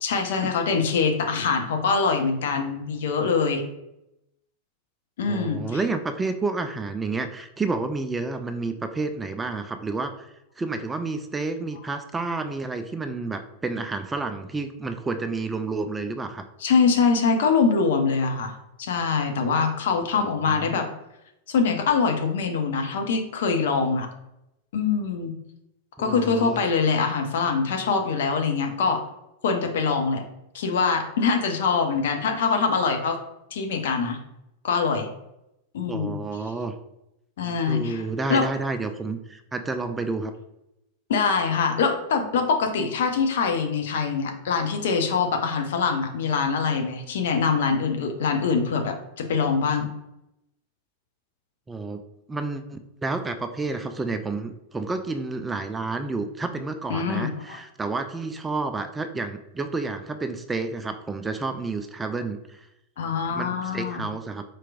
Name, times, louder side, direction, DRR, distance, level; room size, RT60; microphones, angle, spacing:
voice 1, 0.0-3.6 5.2-5.6 16.6-18.5 18.8-20.9 21.5-24.1 24.7-25.3 26.0-29.0 29.4-30.2 30.5-33.2 33.5-34.2 34.6-35.1 35.7-36.1 37.4-38.0 38.3-38.5 41.1-49.9 56.9-57.6 63.0-64.0, left 5 dB, 60° left, 5 dB, 0.6 m, -24 dB
voice 2, 5.3-16.4 20.1-20.2 20.5-20.7 26.0-26.6 35.9-36.7 37.7-40.3 51.7-52.0 52.3-62.7 63.4-64.4, right 3 dB, 15° right, 7 dB, 0.3 m, -30 dB
4.5 x 2.9 x 2.4 m, 0.86 s
figure-of-eight pair, 90°, 0 cm